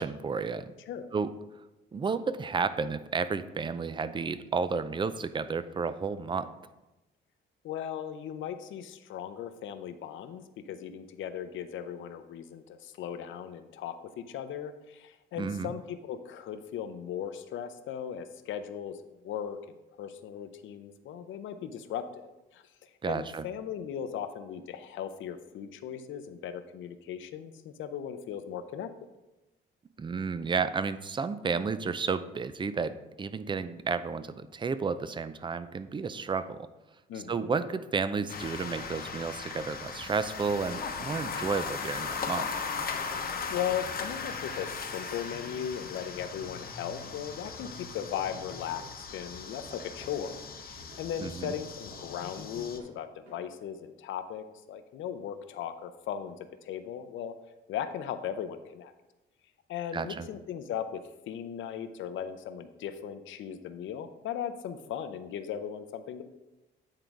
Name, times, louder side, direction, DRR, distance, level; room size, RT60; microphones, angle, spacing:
voice 1, 0.0-0.7 1.1-1.3 1.9-6.5 15.4-15.7 23.0-23.5 30.0-32.9 33.2-36.7 37.1-42.5 51.2-51.5 59.9-60.3, right 5 dB, 25° right, 13 dB, 0.4 m, -32 dB
voice 2, 7.6-19.0 19.2-22.6 23.1-28.9 37.1-37.5 43.5-48.9 49.1-50.4 50.6-57.3 57.7-58.9 59.7-66.2, left 9 dB, 75° left, 10 dB, 0.6 m, -37 dB
sound 1, 38.3-52.8, left 5 dB, 50° left, 0.9 m, -38 dB
sound 2, 42.2-52.5 52.8-53.0 53.3-53.5, right 2 dB, 80° right, 2.0 m, -53 dB
9.0 x 3.8 x 4.7 m, 1.0 s
cardioid pair, 90°, 20 cm